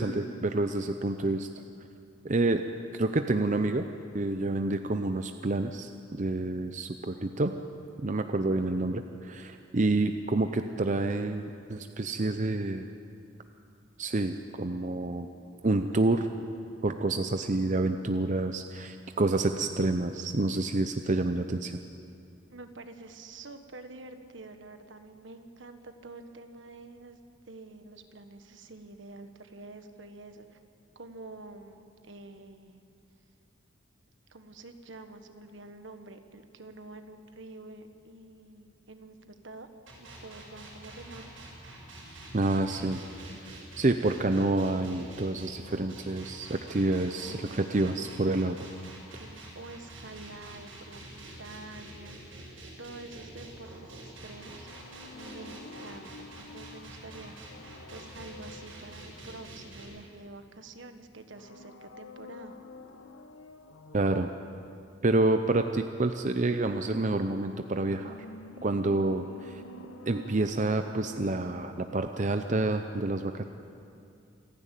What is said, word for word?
interesante verlo desde ese punto de vista. Eh, creo que tengo una amiga que ya vende como unos planes de su pueblito, no me acuerdo bien el nombre, y como que trae una especie de, sí, como un tour por cosas así de aventuras y cosas extremas. No sé si eso te llama la atención. Me parece súper divertido, la verdad. A mí me encanta todo el tema de, las- de los planes así, de alto riesgo y eso. Como, eh, ¿cómo se llama? Se me olvida el nombre. El que uno va en un río y, y en un flotador y todos van como remando. Ah, sí. Sí, por canoa y todas esas diferentes actividades recreativas por el agua. O escalar con montaña, todos esos deportes extremos me encantan. Pues me gustaría pues algo así para mi próximo viaje de vacaciones, que ya se acerca temporada. Claro. Pero para ti, ¿cuál sería, digamos, el mejor momento para viajar? Cuando empieza pues la, la parte alta de las vacaciones.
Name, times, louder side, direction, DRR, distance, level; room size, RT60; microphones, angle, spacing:
voice 1, 0.0-1.5 2.2-2.6 2.9-3.9 4.1-7.5 8.0-12.9 14.0-15.3 15.6-16.3 16.8-21.8 42.3-48.6 63.9-64.3 65.0-68.1 68.6-69.6 70.1-73.4, right 2 dB, 40° right, 7 dB, 0.6 m, -28 dB
voice 2, 22.5-27.2 27.4-30.6 30.9-32.8 34.3-39.7 40.0-41.3 47.2-47.9 49.2-62.6, right 2 dB, 70° right, 8 dB, 1.4 m, -48 dB
sound 1, 39.9-59.9, right 2 dB, 90° right, 6.6 m, -46 dB
sound 2, 54.5-60.2 61.3-64.3 67.1-72.3 72.6-72.7, left 2 dB, 85° left, 1.1 m, -49 dB
27.5 x 10.5 x 9.1 m, 2.5 s
head